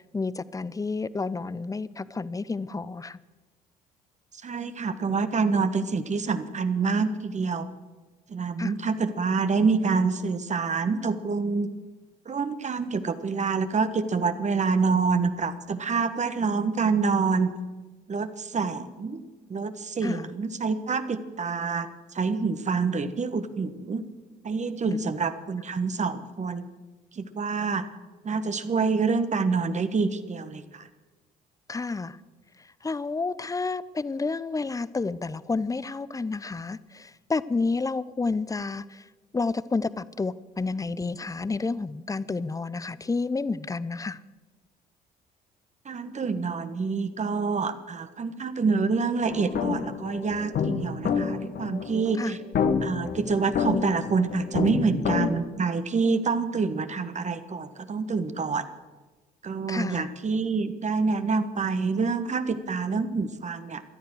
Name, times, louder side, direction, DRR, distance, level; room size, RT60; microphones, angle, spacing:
voice 1, 0.1-3.2 8.6-8.7 20.0-20.3 24.9-25.1 31.7-32.2 32.8-39.0 39.3-44.2 52.2-52.4 59.7-60.1, left 3 dB, 15° left, 18 dB, 0.7 m, -30 dB
voice 2, 4.4-7.7 8.3-11.7 12.2-17.5 18.1-19.2 19.5-24.0 24.4-26.7 27.1-27.8 28.2-30.9 45.8-52.4 52.8-58.7 59.4-63.8, right 4 dB, 35° right, 11 dB, 1.4 m, -27 dB
sound 1, 49.3-55.3, left 6 dB, 50° left, 1.7 m, -28 dB
17.5 x 13.0 x 6.5 m, 1.3 s
hypercardioid pair, 55°, 21 cm